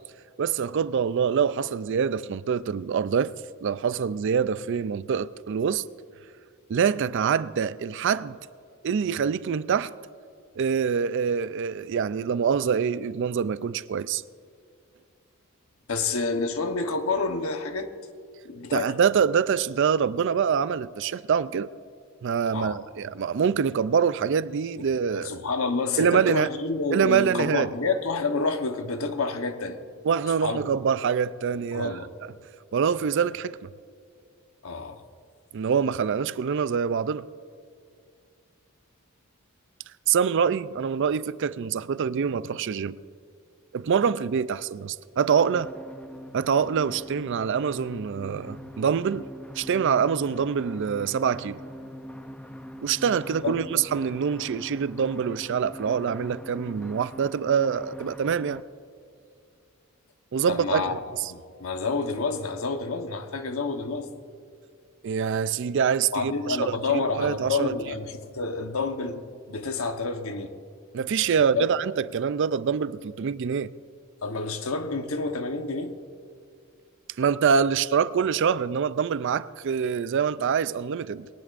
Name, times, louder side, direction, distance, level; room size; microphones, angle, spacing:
voice 1, 0.4-3.3 3.6-5.8 6.7-8.4 8.8-9.9 10.6-14.2 18.7-21.7 22.2-25.4 26.0-26.5 26.9-27.7 30.0-31.9 32.2-32.3 32.7-33.7 35.5-37.3 40.1-43.0 43.7-45.7 46.3-49.3 49.6-51.6 52.8-58.6 60.3-61.0 65.0-67.7 70.9-73.7 77.2-81.3, right 7 dB, 60° right, 0.4 m, -25 dB
voice 2, 15.9-17.9 18.4-19.0 22.5-22.8 25.1-29.8 30.4-30.7 31.7-32.1 34.6-35.0 53.4-53.5 60.5-60.9 61.3-64.1 66.1-69.2 69.5-70.6 71.4-71.7 74.2-76.0, left 4 dB, 75° left, 1.1 m, -29 dB
sound 1, 45.3-58.6, equal, 5° left, 0.5 m, -42 dB
21.5 x 18.5 x 2.5 m
head